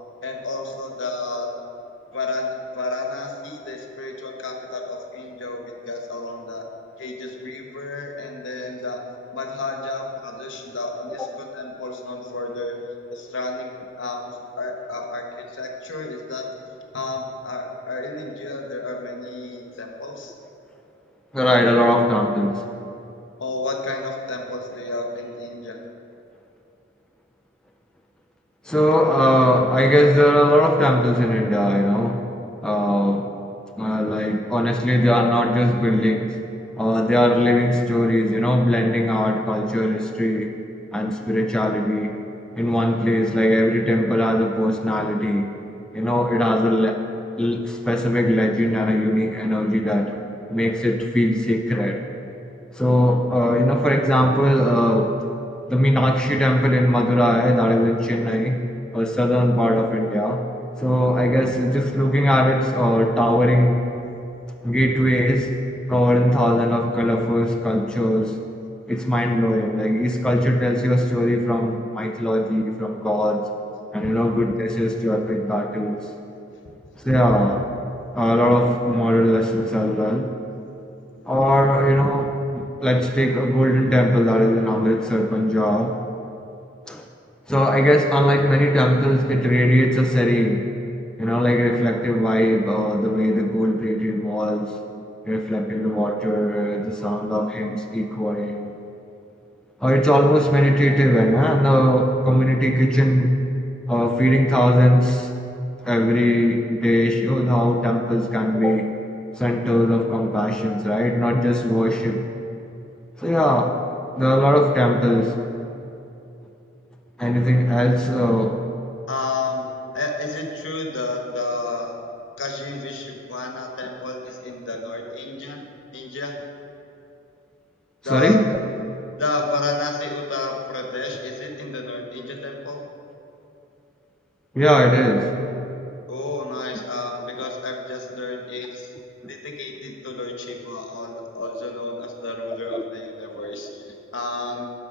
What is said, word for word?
and also the Varan- Varanasi, the spiritual capital of India, because along the Ganges River, and then the Madhya Pradesh, the UNESCO temples known for their Islamic um, ar- uh, architecture. Is that um, are, are in India there are many temples? Right, a lot of temples. Or what kind of temples do you have in India? So uh, I guess there are a lot of temples in India, you know. Uh, uh, like honestly, they are not just buildings. Uh, they are living stories, you know, blending art, culture, history, and spirituality in one place. Like every temple has a personality. You know, it has a le- l- specific legend and a unique energy that makes it feel sacred. So, uh, you know, for example, uh, the Meenakshi temple in Madurai, that is in Chennai, a southern part of India. So, I guess just looking at its uh, towering gateways covered in thousands of colorful sculptures, it's mind blowing. Like each sculpture tells you a story from mythology, from gods, and you know, goodnesses to epic battles. So, yeah, a lot of moral lessons as well. Or, you know, let's take a golden temple that is in Amritsar, Punjab. So I guess unlike many temples, it radiates a serene, you know, like reflective vibe, uh, the way the gold plated walls reflect in the water, the sound of hymns echoing. Uh, it's almost meditative, eh, and the community kitchen uh, feeding thousands every day shows how temples can be centers of compassion, right? Not just worship. So yeah, there are a lot of temples. Anything else? Uh, Um, i- is it true that the Kashi Vishwana temple is in the North India? India? sorry? The the Varanasi Uttar Pradesh, is it in the North India temple? Yeah, it is. Oh, nice. Um, because I've just learned it's dedicated to Lord Shiva, al- also known as the ruler of the universe. Um,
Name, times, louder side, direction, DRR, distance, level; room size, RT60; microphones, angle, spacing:
voice 1, 0.2-1.5 2.1-6.6 7.0-9.0 9.3-12.8 13.1-13.7 14.0-16.4 16.9-20.3 23.4-25.8 119.1-119.7 119.9-122.0 122.4-125.7 125.9-126.4 128.0-128.4 129.1-132.8 136.1-138.9 139.3-144.7, left 3 dB, 75° left, 3 dB, 1.1 m, -30 dB
voice 2, 21.3-22.6 28.7-32.2 32.6-33.3 33.8-36.4 36.8-40.5 40.9-42.1 42.6-45.5 45.9-47.0 47.4-50.2 50.5-52.0 52.8-55.1 55.7-58.6 58.9-60.4 60.8-63.8 64.6-65.5 65.9-68.4 68.9-73.4 73.9-76.0 77.0-77.7 78.1-80.3 81.3-86.0 86.9-87.1 87.5-90.6 91.2-94.7 95.3-98.7 99.8-103.3 103.9-105.3 105.8-108.9 109.4-112.2 113.2-113.8 114.2-115.3 117.2-118.6 128.1-128.5 134.5-135.4 139.2-139.3 142.7-142.8, equal, 5° left, 2 dB, 0.4 m, -19 dB
11.0 x 4.7 x 6.3 m, 2.8 s
head